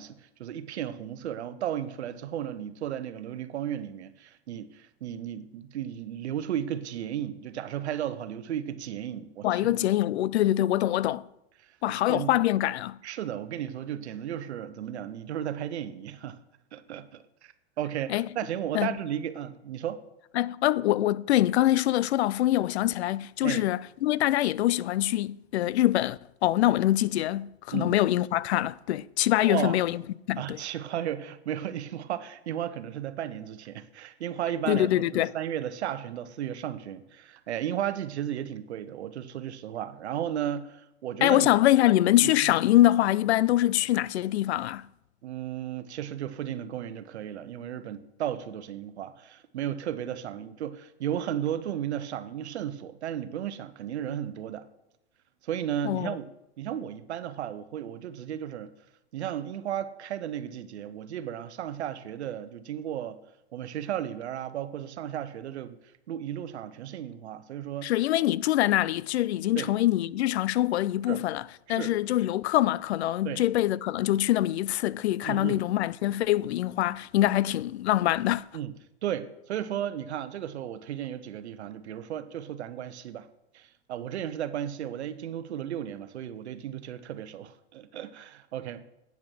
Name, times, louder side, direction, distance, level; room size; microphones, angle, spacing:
voice 1, 0.0-9.9 11.9-12.4 13.0-16.4 16.7-20.0 23.4-23.7 27.7-27.9 29.5-29.8 30.4-41.6 42.2-42.6 45.2-54.7 55.4-56.3 56.6-58.7 59.1-63.2 63.5-65.8 66.1-67.9 69.5-69.7 71.1-71.2 71.7-72.0 73.2-73.4 75.2-75.6 78.5-78.7 79.0-83.3 83.5-88.8, right 10 dB, 75° right, 0.9 m, -34 dB
voice 2, 9.4-11.2 11.8-13.0 18.1-18.3 18.7-18.9 20.4-30.0 30.3-30.6 34.7-35.3 41.2-44.8 55.8-56.2 67.8-71.4 71.7-78.5, left 14 dB, 75° left, 0.5 m, -24 dB
9.0 x 6.0 x 6.1 m
hypercardioid pair, 125°, 33 cm